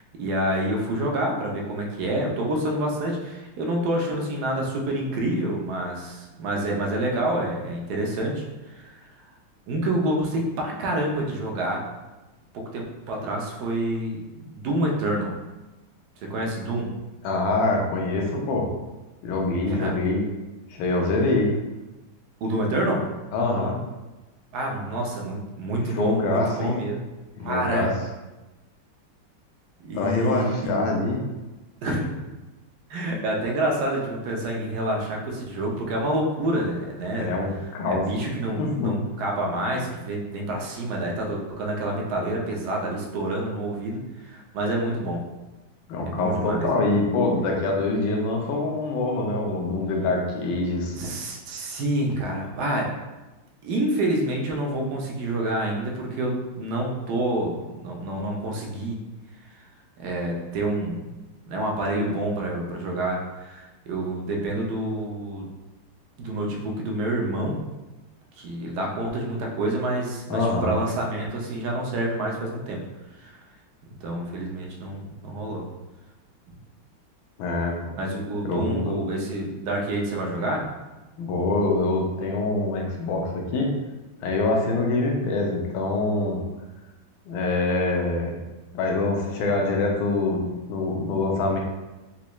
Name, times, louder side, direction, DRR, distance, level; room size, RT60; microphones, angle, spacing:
voice 1, 0.0-9.1 9.7-11.8 12.5-15.3 16.3-16.9 19.7-19.9 22.4-23.0 24.5-27.0 27.4-27.9 29.8-30.8 31.8-32.3 32.9-37.3 37.9-45.2 46.0-46.7 51.0-52.9 53.6-59.0 60.0-61.1 61.5-65.5 66.2-67.6 68.4-72.8 73.2-73.4 74.0-75.6 78.0-80.6, right 1 dB, 70° right, 0 dB, 1.0 m, -28 dB
voice 2, 17.2-18.7 19.2-20.2 20.7-21.5 23.3-23.8 25.9-26.8 27.4-27.9 29.9-31.2 37.1-38.0 38.6-38.9 45.9-50.9 70.3-70.7 77.4-77.9 78.4-78.8 81.2-83.7 84.2-86.4 87.3-88.4 88.7-91.6, left 2 dB, 80° left, 0 dB, 1.4 m, -25 dB
4.2 x 2.3 x 2.9 m, 1.1 s
omnidirectional pair, 2.2 m